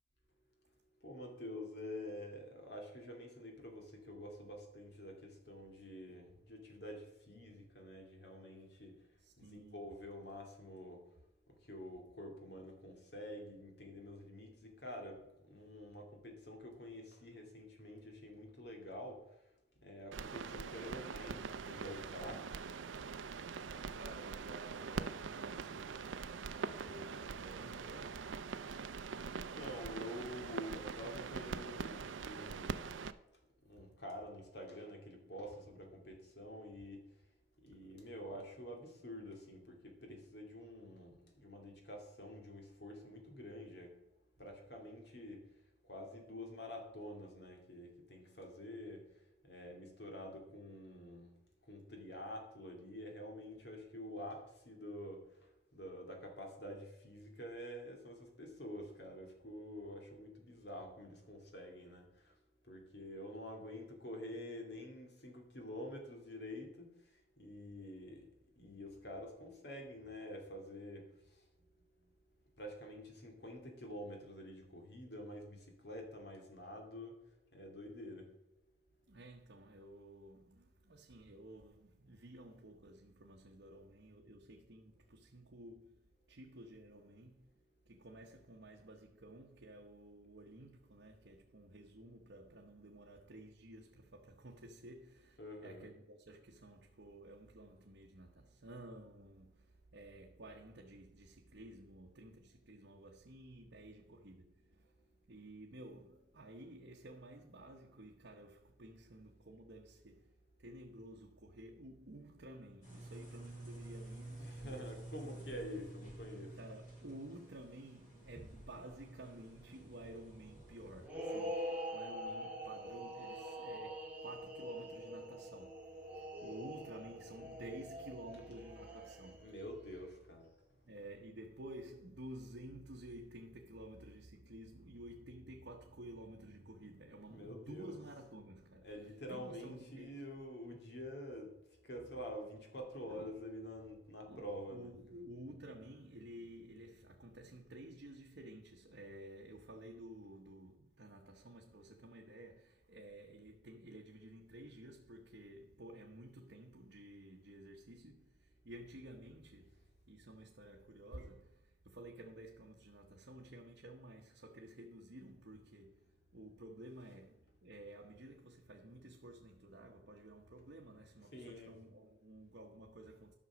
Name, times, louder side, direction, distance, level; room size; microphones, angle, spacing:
voice 1, 1.0-9.0 9.4-11.0 11.5-19.4 19.8-22.5 29.3-33.0 33.3-37.0 37.6-43.9 44.4-45.4 45.8-51.4 51.6-62.4 62.6-68.3 68.6-71.4 72.6-77.2 77.5-78.3 95.4-95.9 114.4-116.6 129.4-130.5 137.3-138.0 138.8-141.5 141.8-144.9 171.3-171.7, left 1 dB, 60° left, 2.4 m, -48 dB
voice 2, 9.2-9.9 23.9-26.3 26.7-28.4 71.6-71.7 72.0-72.1 79.1-87.5 87.9-104.9 105.3-114.9 115.3-115.5 116.5-129.5 130.8-140.1 141.9-142.2 143.0-143.3 144.2-173.3, right 1 dB, 70° right, 1.1 m, -53 dB
sound 1, 20.1-33.1, right 5 dB, 85° right, 0.5 m, -43 dB
sound 2, 112.8-121.1, right 1 dB, 40° left, 3.9 m, -51 dB
sound 3, 121.0-129.6, equal, 5° right, 1.8 m, -44 dB
11.5 x 6.1 x 6.2 m
head